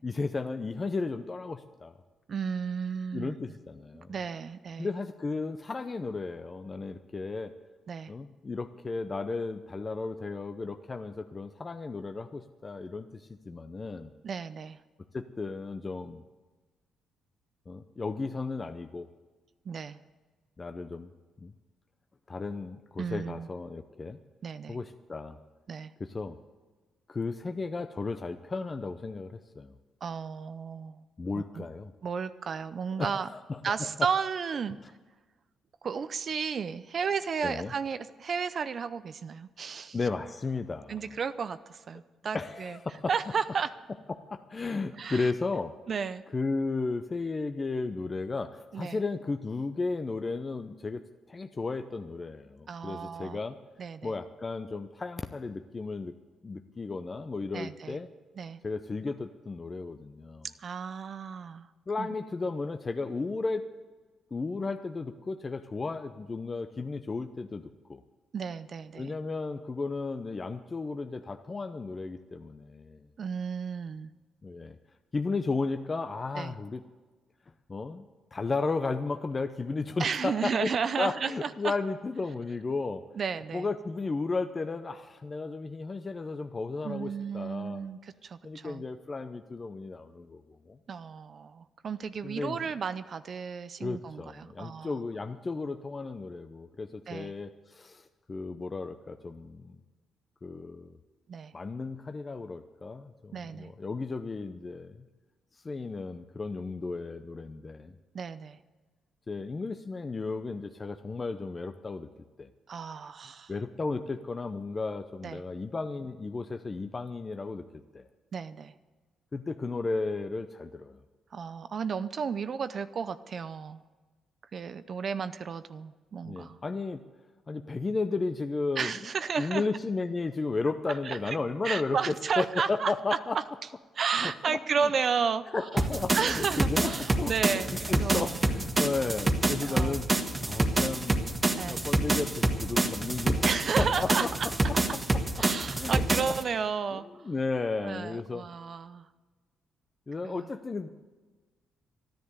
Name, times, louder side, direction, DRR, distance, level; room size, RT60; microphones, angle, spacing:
voice 1, 0.0-2.0 3.1-4.1 4.8-7.5 8.1-14.1 15.1-16.2 17.7-19.1 20.6-21.1 21.4-21.5 22.3-24.2 24.7-25.4 26.0-26.4 27.1-29.7 31.2-31.9 33.0-33.9 37.4-37.7 39.9-41.0 42.3-43.1 44.3-45.7 46.3-53.6 54.0-56.1 56.4-58.1 58.6-60.5 61.9-63.7 64.3-68.0 69.0-73.0 74.4-74.8 75.1-76.8 77.7-80.7 81.0-83.0 83.5-87.8 88.4-90.8 92.2-92.6 93.8-99.8 100.4-101.0 101.5-105.0 105.6-107.9 109.3-112.1 112.4-112.5 113.5-118.1 119.3-121.0 126.2-127.0 127.5-128.9 129.4-133.4 134.1-134.6 135.5-140.1 140.4-141.2 141.6-143.5 143.8-144.5 145.4-145.5 145.8-146.0 146.9-148.5 150.1-150.9, left 3 dB, 30° left, 8 dB, 0.7 m, -34 dB
voice 2, 2.3-3.3 4.1-4.9 7.9-8.1 14.2-14.8 19.7-20.0 23.0-23.5 24.4-24.8 25.7-25.9 30.0-31.0 31.3-31.7 32.0-33.3 33.6-34.8 35.8-40.0 40.9-42.8 43.1-43.7 45.0-45.3 45.9-46.2 48.7-49.0 52.7-53.4 53.8-54.1 57.5-58.0 58.4-58.6 60.6-61.7 62.0-62.1 68.3-69.1 73.2-74.1 76.4-76.5 80.0-81.7 83.1-83.7 86.8-88.8 90.9-95.0 97.1-97.3 101.3-101.5 103.3-103.7 108.1-108.6 112.7-113.5 115.2-115.4 118.3-118.7 121.3-123.8 124.5-126.6 128.8-129.6 131.0-131.4 131.6-132.9 134.0-135.4 136.1-137.7 138.0-138.3 139.6-140.0 141.6-141.8 143.4-144.5 145.4-147.2 147.8-149.1 150.2-150.5, right 6 dB, 50° right, 13 dB, 0.6 m, -33 dB
sound 1, 135.8-146.4, right 2 dB, 20° right, 1.5 m, -27 dB
13.5 x 10.5 x 8.1 m, 1.3 s
cardioid pair, 90°, 0 cm